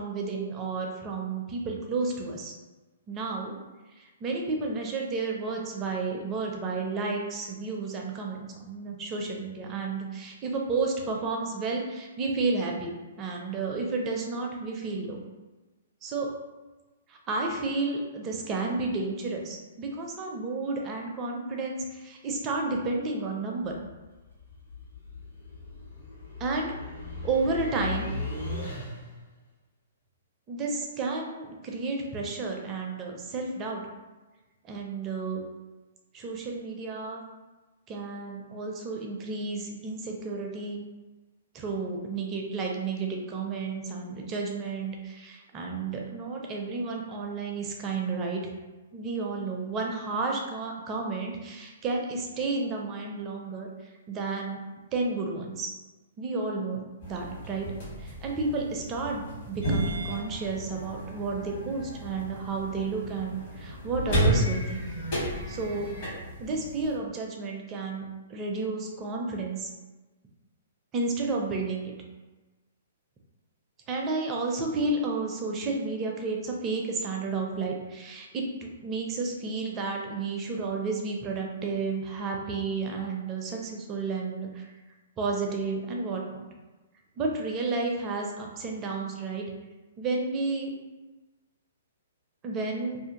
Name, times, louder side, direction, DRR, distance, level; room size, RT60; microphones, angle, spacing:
voice 1, 0.0-2.5 3.1-3.5 4.2-15.2 16.0-16.3 17.1-23.7 26.4-26.7 27.2-28.1 30.5-33.8 34.7-35.4 36.1-37.2 37.9-40.8 41.5-48.4 48.9-53.7 54.1-54.6 54.9-55.7 56.2-56.8 57.1-57.7 58.0-64.9 65.5-65.9 66.4-69.7 70.9-71.9 73.9-84.7 85.2-86.4 87.2-89.5 90.0-90.7 92.4-93.0, right 3 dB, 25° right, 0 dB, 0.4 m, -31 dB
sound 1, 23.6-29.3, left 3 dB, 75° left, 1.2 m, -38 dB
sound 2, 57.0-67.0, equal, 50° left, 1.4 m, -32 dB
2.5 x 2.2 x 2.9 m, 1.2 s
figure-of-eight pair, 115°, 0 cm